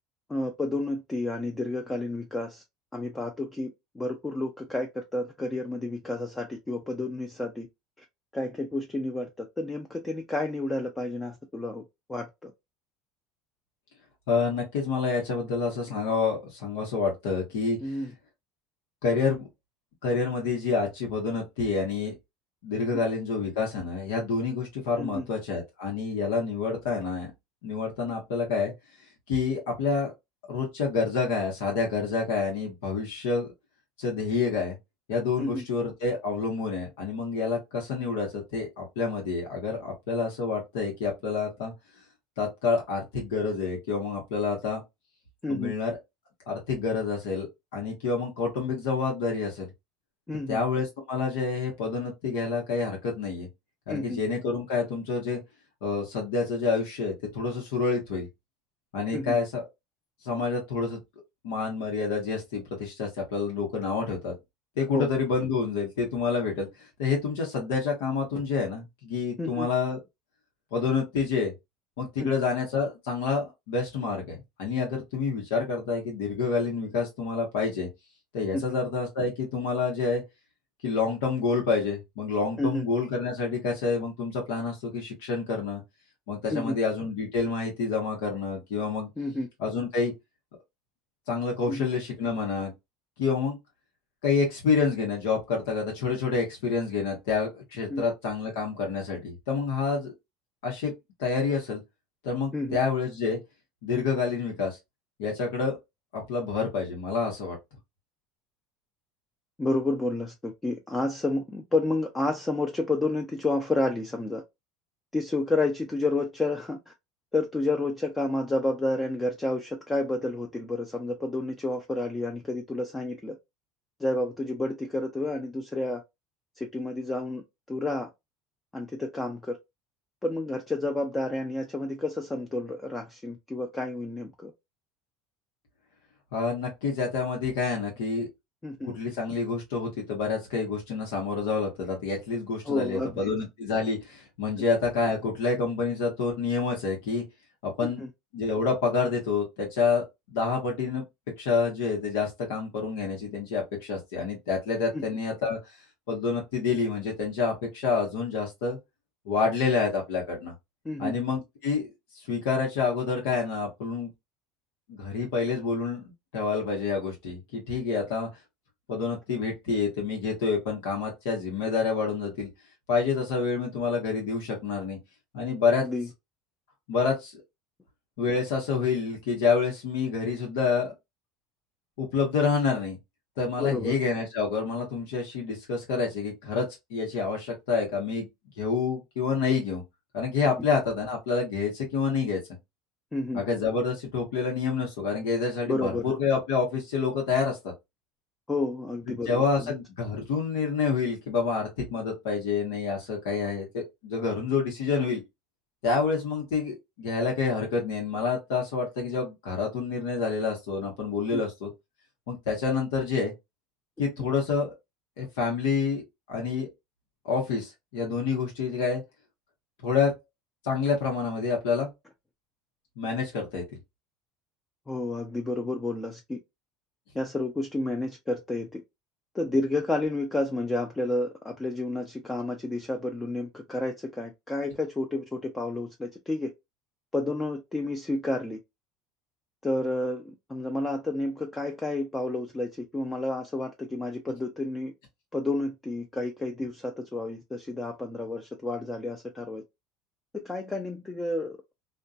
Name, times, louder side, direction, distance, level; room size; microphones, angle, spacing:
voice 1, 0.3-2.6 2.9-7.7 8.3-11.8 12.1-12.5 17.8-18.1 25.0-25.3 35.4-35.6 45.4-45.7 50.3-50.6 53.9-54.2 59.1-59.4 64.9-65.1 69.4-69.7 72.2-72.3 78.5-78.6 82.6-82.9 86.5-86.8 89.2-89.5 91.7-91.8 97.9-98.0 102.5-102.8 109.6-114.4 115.1-116.9 117.3-123.4 124.0-126.0 126.6-128.1 128.7-129.6 130.2-134.5 138.6-139.0 142.6-143.2 147.8-148.1 154.9-155.0 160.8-161.2 175.8-176.1 183.6-183.9 193.1-193.4 195.6-196.1 198.5-199.7 211.3-211.4 224.9-226.4 227.1-228.8 229.3-236.5 237.1-238.6 239.6-244.9 245.3-249.6 250.3-251.6, left 2 dB, 15° left, 0.4 m, -30 dB
voice 2, 14.3-17.8 19.0-19.5 20.0-22.1 22.6-27.3 27.6-28.7 29.3-30.1 30.5-33.5 34.0-34.7 35.1-41.7 42.4-44.8 45.5-46.0 46.5-49.7 50.5-53.5 53.9-55.4 55.8-58.3 58.9-59.6 60.2-61.0 61.4-64.4 64.8-70.0 70.7-71.5 72.0-77.9 78.3-80.2 80.8-85.8 86.3-89.1 89.6-90.1 91.3-92.7 93.2-93.6 94.2-100.1 100.6-100.9 101.2-101.8 102.2-103.4 103.8-104.8 105.2-105.8 106.1-107.6 136.3-138.3 138.8-147.2 147.6-148.0 148.3-150.0 150.3-151.0 151.4-155.6 156.1-158.8 159.3-160.5 161.0-164.1 164.9-168.3 168.9-172.5 172.9-175.0 175.3-175.9 176.9-177.4 178.2-180.9 182.0-183.0 183.4-188.3 188.6-189.8 190.1-192.4 193.3-197.7 199.1-205.2 205.8-211.7 212.3-213.3 214.0-214.7 215.2-216.0 216.3-216.7 217.2-219.0 219.8-220.1 220.6-221.9 223.0-223.6, left 5 dB, 90° left, 0.9 m, -28 dB
2.5 x 2.2 x 2.4 m
supercardioid pair, 125°, 0 cm